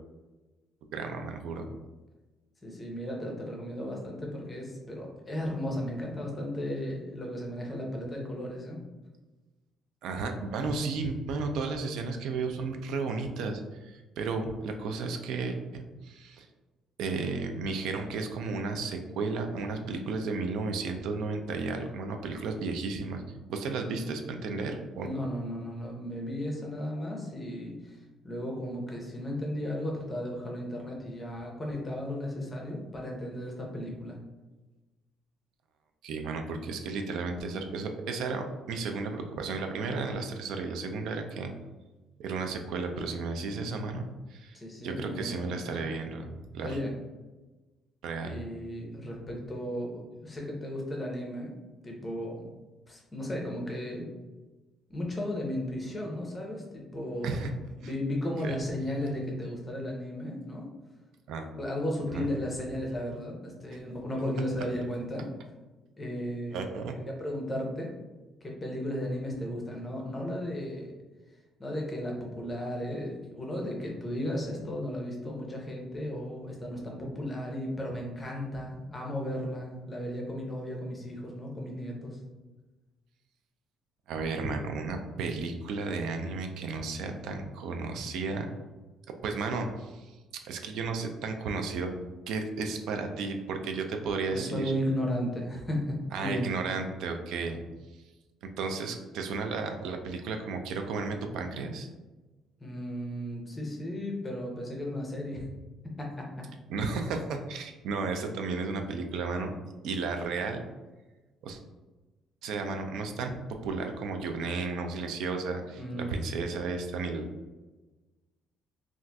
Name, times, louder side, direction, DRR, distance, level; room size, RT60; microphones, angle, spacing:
voice 1, 0.9-1.7 10.0-16.5 17.0-23.2 23.5-25.1 36.0-41.5 42.2-44.6 44.8-46.8 48.0-48.4 57.2-57.5 58.4-58.5 61.3-61.5 62.1-62.3 66.5-66.9 84.1-88.5 89.2-90.1 90.4-91.9 92.3-94.7 96.1-97.6 98.6-101.9 106.7-109.5 109.8-110.6 111.4-111.6 112.4-115.8 116.1-117.3, right 4 dB, 75° right, 5 dB, 0.3 m, -33 dB
voice 2, 2.6-8.8 23.8-24.1 25.0-34.2 44.5-45.6 46.6-46.9 48.2-51.5 51.8-52.5 52.9-54.1 54.9-57.5 57.8-60.7 61.6-65.3 66.0-66.6 66.9-67.9 68.4-70.9 71.6-82.2 94.3-96.5 102.6-105.4 105.8-106.3 115.8-116.2, left 1 dB, 15° left, -1 dB, 0.6 m, -35 dB
3.9 x 2.4 x 2.2 m, 1.2 s
cardioid pair, 170°, 0 cm